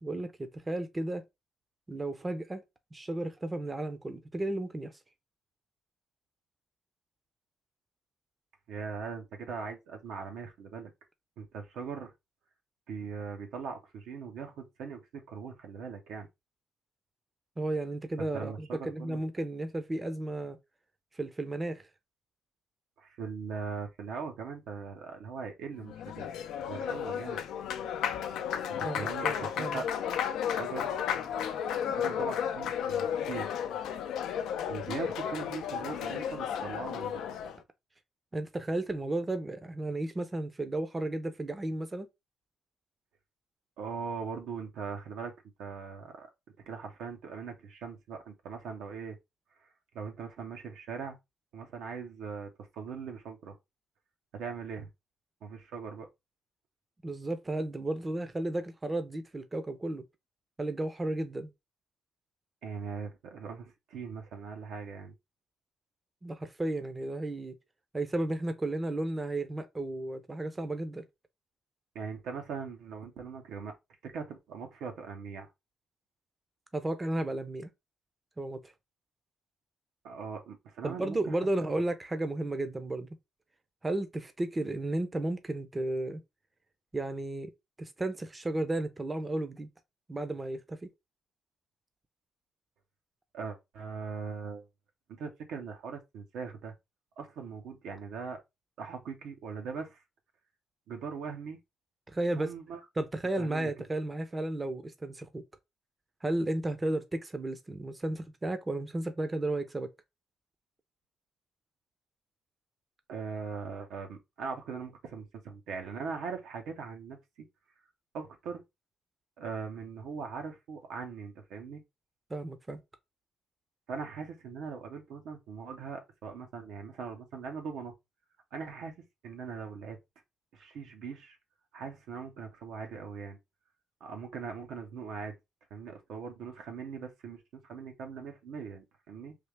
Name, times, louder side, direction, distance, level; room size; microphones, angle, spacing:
voice 1, 0.0-1.2 1.9-2.6 2.9-4.9 17.6-20.6 21.1-21.8 28.8-29.8 38.3-42.1 57.0-60.0 60.6-61.5 66.2-67.5 67.9-71.0 76.7-77.7 78.4-78.7 80.8-83.1 83.8-86.2 86.9-87.5 87.8-89.7 90.1-90.9 102.1-102.5 103.0-105.4 106.2-109.9 122.3-122.8, right 2 dB, 20° right, 0.5 m, -33 dB
voice 2, 8.7-10.9 11.4-12.1 12.9-16.3 18.2-19.2 23.0-26.3 26.7-27.4 28.7-29.8 30.4-30.9 31.8-33.6 34.7-37.2 43.8-45.3 45.6-46.3 46.7-49.2 49.6-51.2 51.5-53.6 54.3-54.9 55.4-56.1 62.6-65.1 71.9-73.8 74.0-75.5 80.0-81.4 93.3-94.7 95.2-96.7 97.2-98.4 98.8-100.0 100.9-101.6 102.4-102.8 103.4-103.7 113.1-117.5 118.1-118.6 119.4-121.8 123.9-127.9 128.5-129.0 129.2-130.0 130.5-131.4 131.7-133.4 134.0-135.4 135.7-139.4, right 5 dB, 85° right, 0.7 m, -40 dB
Applause, 25.8-37.6, left 8 dB, 80° left, 0.4 m, -33 dB
3.3 x 2.4 x 3.2 m
cardioid pair, 90°, 0 cm